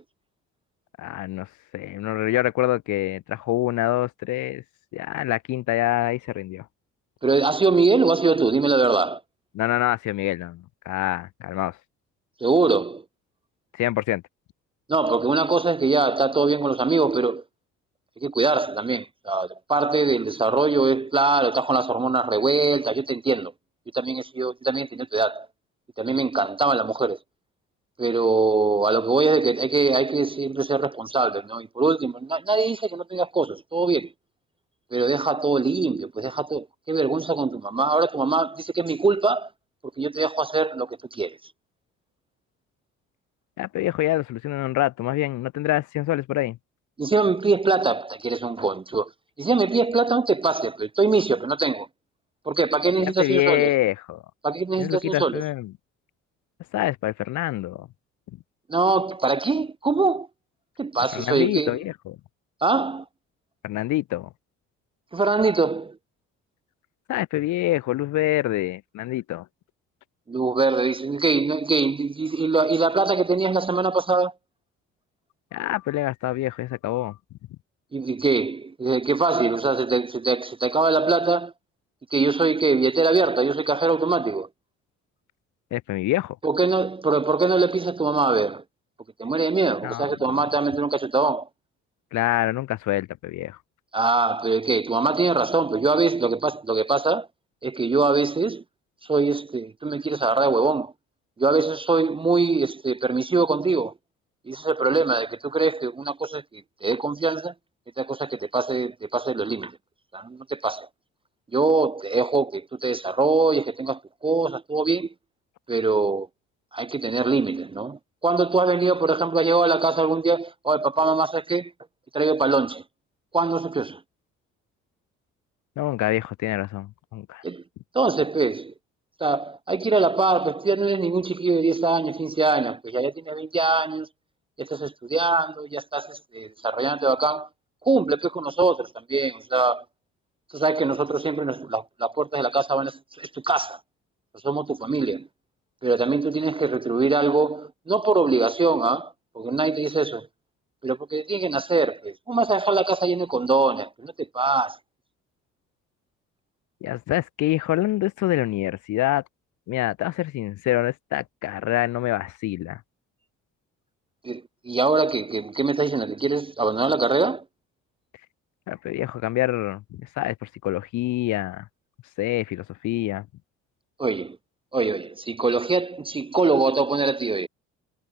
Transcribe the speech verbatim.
Ah, no sé, no, yo recuerdo que trajo una, dos, tres, ya en la quinta ya ahí se rindió. ¿Pero ha sido Miguel o ha sido tú? Dime la verdad. No, no, no, ha sido Miguel, no, no. Ah, calmaos, Seguro. cien por ciento. No, porque una cosa es que ya está todo bien con los amigos, pero hay que cuidarse también. O sea, parte del desarrollo es, claro, estás con las hormonas revueltas, yo te entiendo. Yo también he sido, yo también he tenido tu edad. Y también me encantaban las mujeres. Pero a lo que voy es de que hay que, hay que siempre ser responsable, ¿no? Y por último, na- nadie dice que no tengas cosas, todo bien. Pero deja todo limpio, pues deja todo. Qué vergüenza con tu mamá. Ahora tu mamá dice que es mi culpa porque yo te dejo hacer lo que tú quieres. Ah, pero viejo, ya lo solucionan en un rato, más bien, no tendrás cien soles por ahí. Y encima me pides plata, te quieres un concho. Y encima me pides plata, no te pases, pero estoy misio, pero no tengo. ¿Por qué? ¿Para qué Ya necesitas pe cien soles? viejo, ¿Para qué tienes lo necesitas cien quitas tú, soles? ya sabes, para el Fernando, No, ¿para qué? ¿Cómo? ¿Qué el pasa? Soy Fernandito, qué. viejo, ¿Ah? Fernandito, ¿Qué Fernandito? sabes, pe viejo, luz verde, Fernandito. Luz verde, dicen, ¿qué? ¿No? ¿Qué? ¿Y, y la, y la plata que tenías la semana pasada? Ah, pero le he gastado viejo, ya se acabó. ¿Y, y qué? Eh, Qué fácil, o sea, se te, se te- se te acaba la plata y que yo soy, ¿qué? Billetera abierta, yo soy cajero automático. Es pe mi viejo. ¿Por qué no, por, por qué no le pisas a tu mamá a ver? Porque te muere de miedo, porque sabes que tu mamá No, te va a meter un cachetadón. claro, nunca suelta, pe viejo. Ah, pero ¿qué? Tu mamá tiene razón, pero yo a veces, lo que pasa, lo que pasa es que yo a veces soy, este, tú me quieres agarrar de huevón. Yo a veces soy muy, este, permisivo contigo. Y ese es el problema, de que tú crees que una cosa es que te dé confianza y otra cosa es que te pase, te pase los límites. O sea, no te pase. Yo te dejo que tú te desarrolles, que tengas tus cosas, todo bien, pero hay que tener límites, ¿no? Cuando tú has venido, por ejemplo, has llegado a la casa algún día, oye, papá, mamá, ¿sabes qué? Te traigo para lonche. ¿Cuándo has hecho eso? Nunca, viejo, tiene razón, nunca. Entonces, pues, o sea, hay que ir a la par, pues tú ya no eres ningún chiquillo de diez años, quince años, pues ya, ya tienes veinte años, ya estás estudiando, ya estás este, desarrollándote bacán, cumple pues con nosotros también, o sea, tú sabes que nosotros siempre, nos, la- las puertas de la casa van a, es tu casa, pues somos tu familia, pero también tú tienes que retribuir algo, no por obligación, ¿ah? Porque nadie te dice eso, pero porque tiene que nacer, pues, ¿cómo vas a dejar la casa llena de condones? Pues no te pases. Ya sabes que, hijo, hablando de esto de la universidad, mira, te voy a ser sincero, esta carrera no me vacila. Eh, ¿Y ahora qué, qué, qué me estás diciendo? ¿Que quieres abandonar la carrera? Ah, pero viejo, cambiar, ya sabes, por psicología, no sé, filosofía. Oye, oye, oye, psicología, un psicólogo te voy a poner a ti, oye.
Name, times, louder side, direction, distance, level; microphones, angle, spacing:
voice 1, 1.0-1.5 1.7-4.6 4.9-6.6 9.5-11.8 13.8-14.2 43.6-46.6 53.0-54.2 54.8-55.7 56.7-57.9 61.1-62.2 63.6-64.3 67.1-69.4 75.5-77.2 85.7-86.4 89.8-90.4 92.1-93.6 125.8-127.4 156.8-159.2 159.7-162.8 168.7-171.6 172.2-173.3, left 16 dB, 75° left, 1.1 m, -25 dB
voice 2, 7.2-9.2 12.4-13.0 14.9-17.4 18.2-23.5 23.9-25.5 26.0-27.2 28.0-34.1 34.9-39.5 40.0-41.4 47.0-49.1 49.4-51.9 52.5-53.7 54.4-55.4 58.7-60.3 60.8-61.7 62.6-63.0 65.1-65.9 70.3-74.3 77.9-81.5 82.1-84.5 86.4-88.6 89.2-91.5 93.9-97.3 97.6-98.6 99.1-100.9 101.4-103.9 104.5-107.5 108.0-109.7 110.1-110.9 111.5-115.1 115.7-116.3 116.7-121.7 122.1-122.8 123.3-124.0 127.4-127.6 127.9-128.7 129.2-134.1 134.6-137.5 137.8-139.8 140.5-143.8 144.4-145.3 145.8-150.3 150.8-154.8 164.2-167.4 174.0-174.4 174.7-177.5, right 3 dB, 20° right, 0.4 m, -23 dB
supercardioid pair, 75°, 30 cm